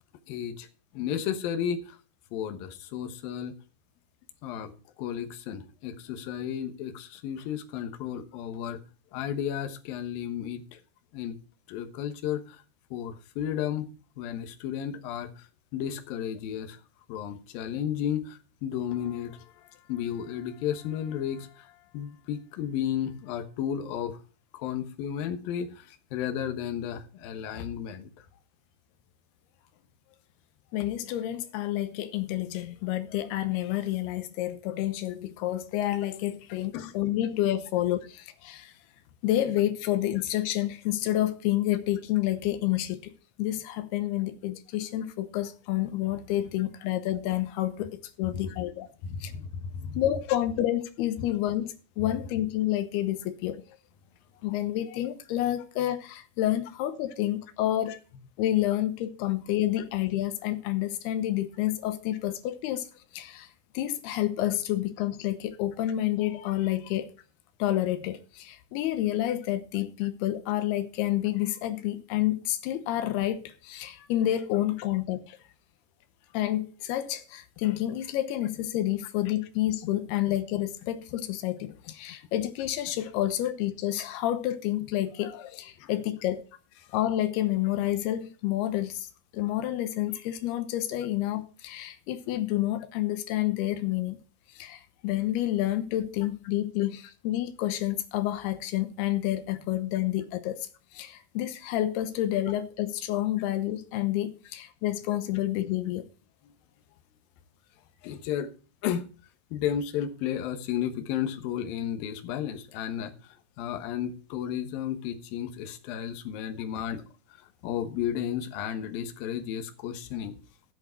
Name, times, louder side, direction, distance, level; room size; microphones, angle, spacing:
voice 1, 0.3-0.7 0.9-2.0 2.3-3.6 4.4-4.7 5.0-8.8 9.1-10.8 11.1-11.4 11.7-12.6 12.9-13.9 14.2-16.8 17.1-24.2 24.5-28.1 36.7-36.9 48.3-48.5 49.0-50.0 57.9-58.0 85.8-85.9 108.0-108.5 108.8-109.1 109.5-113.1 113.6-117.0 117.3-120.4, left 9 dB, 70° left, 2.9 m, -33 dB
voice 2, 30.7-38.7 39.2-43.1 43.4-48.9 49.2-49.3 50.0-53.6 54.4-58.0 58.4-62.9 63.1-67.1 67.6-75.4 76.3-86.4 86.9-94.2 94.5-106.1, left 13 dB, 90° left, 3.0 m, -29 dB
13.5 x 8.3 x 4.5 m
omnidirectional pair, 4.5 m